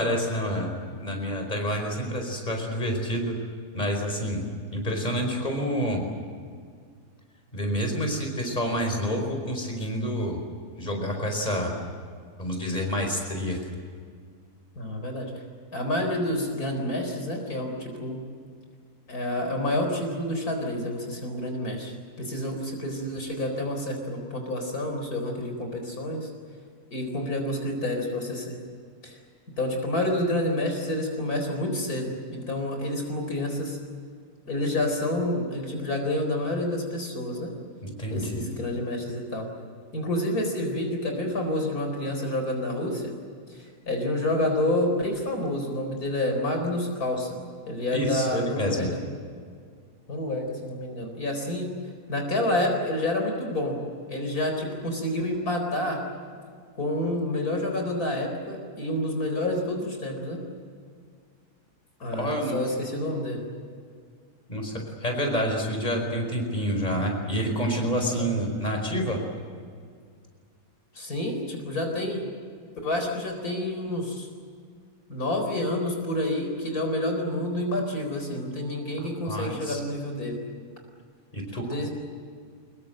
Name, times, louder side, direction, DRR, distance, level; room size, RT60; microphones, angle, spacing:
voice 1, 0.0-3.4 3.7-4.4 4.7-6.0 7.5-10.4 10.8-11.7 12.4-13.6 37.8-38.5 47.9-48.9 62.2-62.6 64.5-69.2 79.0-79.8 81.3-81.7, equal, 25° left, 3 dB, 5.1 m, -28 dB
voice 2, 14.8-15.3 15.7-18.2 19.1-26.3 26.9-28.6 29.0-29.2 29.6-33.8 34.5-37.5 38.1-39.5 39.9-43.1 43.5-47.4 47.7-49.0 50.1-51.7 52.1-53.8 54.1-56.0 56.8-60.4 62.0-63.5 68.2-68.6 70.9-72.3 72.8-74.3 75.1-80.4 81.6-81.9, left 1 dB, 65° left, 3 dB, 4.7 m, -28 dB
25.0 x 22.0 x 7.8 m, 2.1 s
omnidirectional pair, 1.7 m